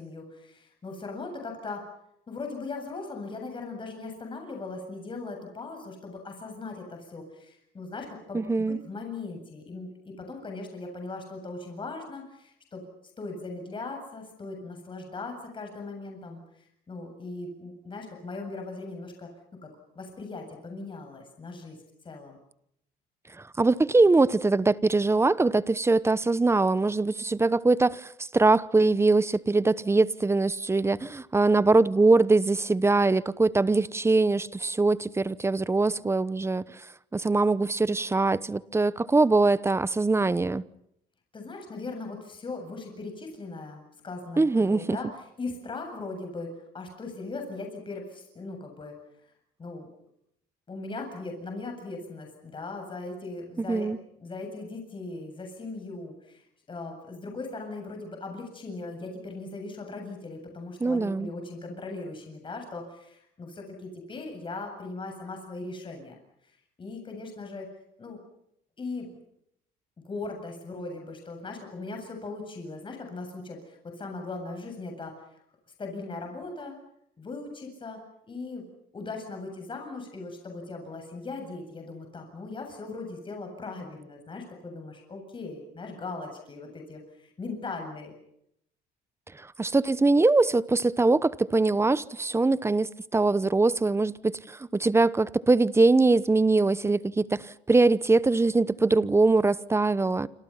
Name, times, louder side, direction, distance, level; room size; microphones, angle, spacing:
voice 1, 0.0-1.8 2.3-12.8 13.2-19.3 19.6-21.8 22.0-22.4 41.3-45.1 45.4-48.9 49.6-49.9 50.7-53.9 54.2-66.2 66.4-66.5 66.8-67.7 68.0-68.2 68.8-69.1 70.0-75.2 75.8-76.7 77.2-78.0 78.3-78.6 78.9-88.1, left 3 dB, 30° left, 7.8 m, -39 dB
voice 2, 8.3-8.8 23.6-36.8 37.1-40.6 44.4-45.0 53.7-54.0 60.8-61.3 89.4-100.3, right 3 dB, 15° right, 1.0 m, -22 dB
28.0 x 27.0 x 5.8 m
cardioid pair, 110°, 17 cm